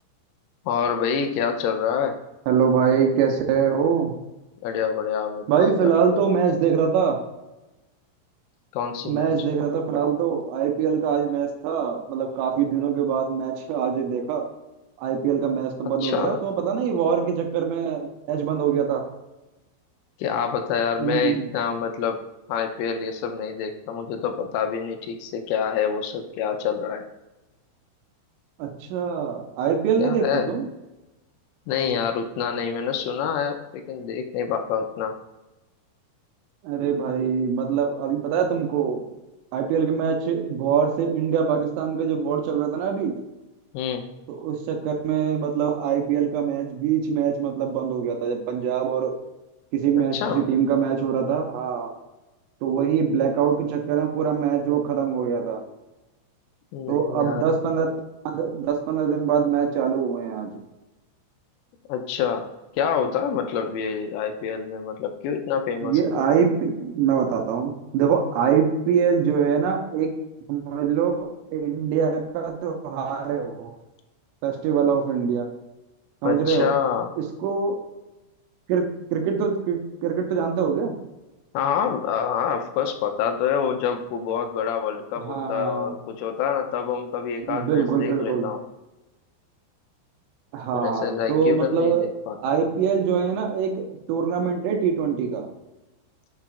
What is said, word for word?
और भाई क्या चल रहा है? हेलो भाई, कैसे हो? बढ़िया बढ़िया, आप बताओ भाई क्या फिलहाल कर रहे तो हो? मैच देख रहा था। कौन सी मैच मैच? देख रहा था फिलहाल तो। आईपीएल का आज मैच था। मतलब काफी दिनों के बाद मैच आज देखा। आईपीएल का मैच तो बंद हो अच्छा। गया, तो पता नहीं वॉर के चक्कर में मैच बंद हो गया था। क्या बता यार, मैं हम्म। इतना मतलब आईपीएल ये सब नहीं देखता, मुझे तो पता भी नहीं ठीक से क्या है वो सब, क्या चल रहा है। अच्छा, आईपीएल क्या नहीं है? देखते तुम? नहीं यार, उतना नहीं, मैंने सुना है लेकिन देख नहीं पाता उतना। अरे भाई, मतलब अभी पता है तुमको? आईपीएल के मैच, वॉर से इंडिया पाकिस्तान का जो वॉर चल रहा था ना अभी, हम्म। तो उस चक्कर में मतलब आईपीएल का मैच बीच मैच मतलब बंद हो गया था, जब पंजाब और किसी मैच अच्छा। किसी टीम का मैच हो रहा था। हाँ, तो वही ब्लैकआउट के चक्कर में पूरा मैच वो खत्म हो गया था। तो नहीं अब यार। दस पंद्रह दस पंद्रह दिन बाद मैच चालू हुए हैं आज। अच्छा, क्या होता है मतलब ये आईपीएल में, मतलब क्यों इतना फेमस ये है? आई मैं बताता हूँ, देखो। आईपीएल जो है ना, एक समझ लो इंडिया का त्योहार है वो, फेस्टिवल ऑफ इंडिया। समझ रहे हो? अच्छा। इसको क्रि, क्रिकेट तो क्रिकेट तो जानते हो क्या? हाँ हाँ, ऑफ कोर्स पता तो है, वो जब वो बहुत बड़ा वर्ल्ड कप होता है और हाँ, कुछ होता है ना, तब हम कभी एक आध मैच बिल्कुल देख बिल्कुल। लेता हूँ। लेकिन ऐसे हाँ, तो रेगुलर नहीं देख मतलब पाता। आईपीएल जो है ना, एक टूर्नामेंट है टी ट्वेंटी का।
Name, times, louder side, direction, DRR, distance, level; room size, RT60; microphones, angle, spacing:
voice 1, 0.7-2.2 4.6-6.2 8.7-9.3 16.0-16.4 20.2-22.2 22.5-27.0 30.0-30.5 31.7-35.1 43.7-44.1 50.0-50.4 56.7-57.5 61.9-62.5 62.7-66.3 76.2-77.1 81.5-88.6 90.7-92.5, left 7 dB, 85° left, 6 dB, 3.2 m, -27 dB
voice 2, 2.5-4.1 5.5-7.2 9.0-14.4 15.0-19.1 21.0-21.5 28.6-30.7 36.6-39.0 39.5-43.2 44.3-49.1 49.7-51.9 52.6-55.6 56.9-57.9 58.3-60.5 65.8-70.1 70.5-73.7 74.4-75.5 76.2-76.7 77.4-77.8 78.7-80.9 85.2-85.9 87.4-88.5 90.5-92.1 92.4-95.5, right 7 dB, 90° right, 2 dB, 3.3 m, -23 dB
7.6 x 5.7 x 2.4 m, 1.0 s
omnidirectional pair, 5.7 m